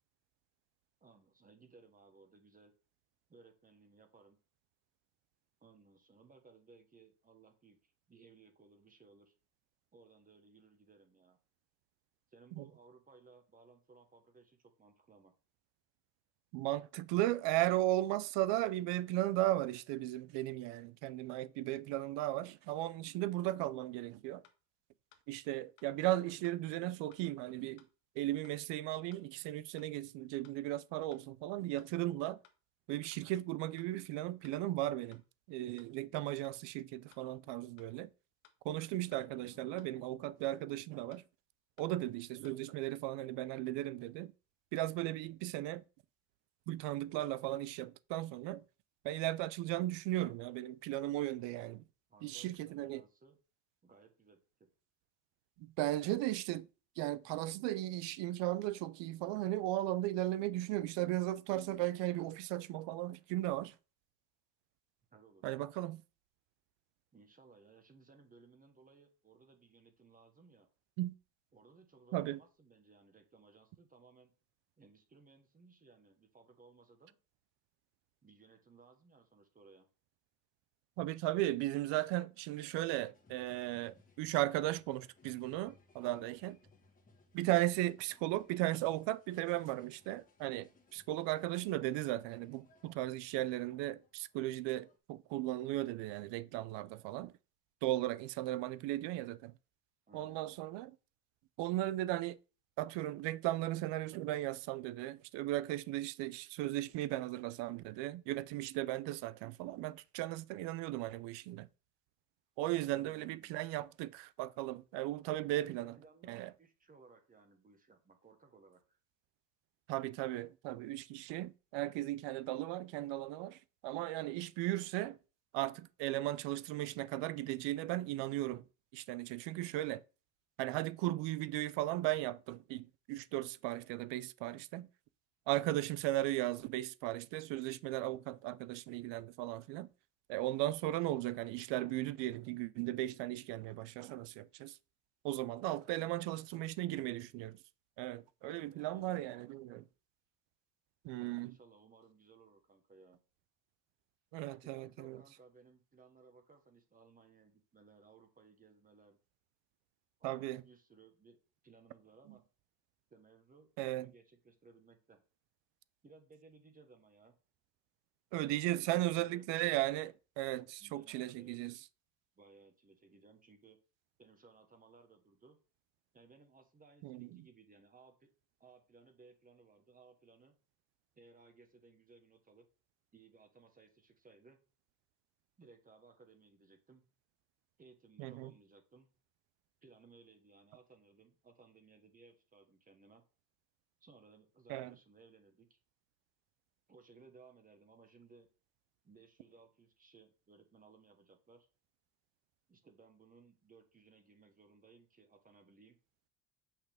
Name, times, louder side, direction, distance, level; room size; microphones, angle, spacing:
voice 1, 1.0-2.7 3.3-4.4 5.6-9.3 9.9-11.4 12.3-15.3 39.3-40.0 52.1-53.4 53.8-54.7 65.1-65.5 67.1-70.7 71.5-74.3 74.8-77.2 78.2-79.9 98.5-98.7 100.1-100.4 112.9-113.7 115.5-119.0 145.9-146.7 148.4-149.8 151.2-153.2 154.6-159.2 160.2-161.4 161.6-162.4 163.1-165.2 166.0-167.3 168.4-169.4 170.8-171.8 172.4-173.8 174.2-175.6 176.1-178.3 178.6-180.6 181.2-182.7 183.1-184.6 185.6-187.0 187.8-189.1 189.8-193.2 194.0-195.8 196.9-198.5 199.0-201.7 202.7-206.0, right 4 dB, 20° right, 1.1 m, -62 dB
voice 2, 16.5-24.4 25.3-27.8 28.2-32.4 32.9-35.2 35.5-38.1 38.6-41.2 41.8-44.3 44.7-45.8 46.7-48.6 49.0-51.8 52.2-53.0 55.6-56.7 57.0-63.7 65.4-66.0 71.0-71.1 72.1-72.4 81.0-86.6 87.3-97.3 97.8-99.5 100.1-101.0 101.6-102.4 102.8-111.7 112.6-115.9 116.3-116.5 119.9-125.2 125.5-128.6 128.9-130.0 130.6-134.9 135.5-139.9 140.3-144.8 145.2-147.6 148.0-149.8 151.0-151.5 154.3-155.2 160.2-160.6 163.8-164.1 168.3-171.8 177.0-177.5 188.2-188.5 194.7-194.9, right 16 dB, 70° right, 0.6 m, -36 dB
sound 1, 23.8-23.9 24.4-24.6 25.1-25.2 25.8-25.9 26.4-26.6 27.1-27.2 27.8-27.9 28.4-28.6 29.1-29.2 29.8-29.9 30.4-30.6 31.1-31.2 31.8-31.9 32.4-32.6 33.1-33.2 33.8-33.9 34.4-34.6 35.1-35.2 35.8-35.9 36.4-36.6 37.1-37.2 37.8-37.9 38.4-38.6 39.1-39.2 39.8-39.9 40.4-40.6 41.1-41.2 41.8-41.9 42.4-42.6, left 10 dB, 90° left, 1.3 m, -65 dB
sound 2, 83.1-95.0, left 3 dB, 20° left, 1.5 m, -67 dB
8.2 x 5.8 x 3.5 m
cardioid pair, 160°, 45 cm